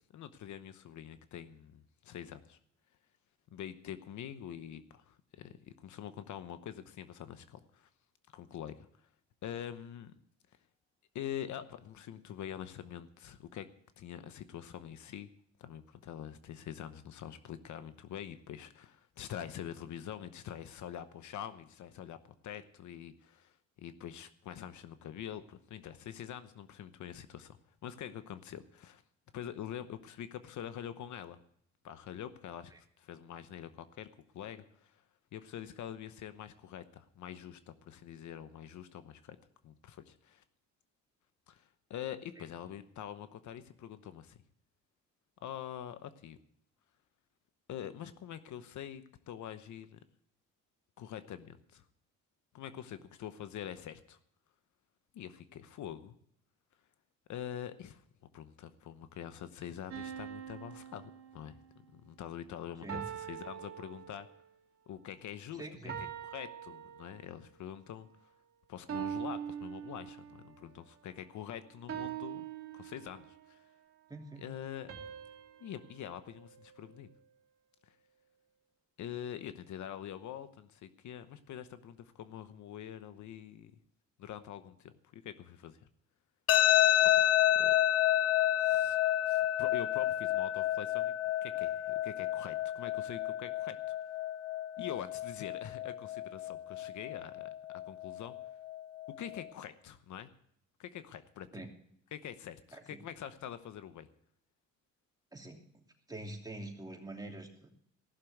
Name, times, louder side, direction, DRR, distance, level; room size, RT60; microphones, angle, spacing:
voice 1, 0.0-2.6 3.5-7.9 8.3-8.9 9.4-10.2 11.1-13.7 14.0-15.3 15.6-23.5 23.8-27.6 27.8-29.0 29.3-31.4 31.8-32.7 33.0-34.1 34.3-35.0 35.3-39.4 39.6-40.4 41.5-44.4 45.4-46.4 47.7-50.0 51.0-51.8 52.5-54.2 55.1-56.2 57.3-58.0 58.3-61.6 61.9-64.3 64.9-65.9 66.3-68.1 68.7-72.4 72.7-73.6 74.4-74.9 75.6-77.1 77.8-78.0 79.0-83.7 84.2-85.9 87.0-87.8 88.6-89.0 89.3-91.1 91.4-93.8 94.8-98.3 99.2-100.3 100.8-101.6 102.1-104.1, left 10 dB, 70° left, 11 dB, 1.0 m, -45 dB
sound 1, 59.9-61.8 62.9-64.5 65.9-67.5 68.9-70.6 71.9-73.5 74.9-77.2, right 9 dB, 45° right, 2.5 m, -43 dB
voice 2, 65.5-66.0 74.1-74.4 101.5-101.7 102.7-103.0 105.3-105.8 106.1-107.7, right 2 dB, 10° right, 1 dB, 2.9 m, -45 dB
sound 2, 86.5-99.5, left 12 dB, 50° left, 0.6 m, -30 dB
15.0 x 6.8 x 7.8 m, 0.68 s
cardioid pair, 90°, 30 cm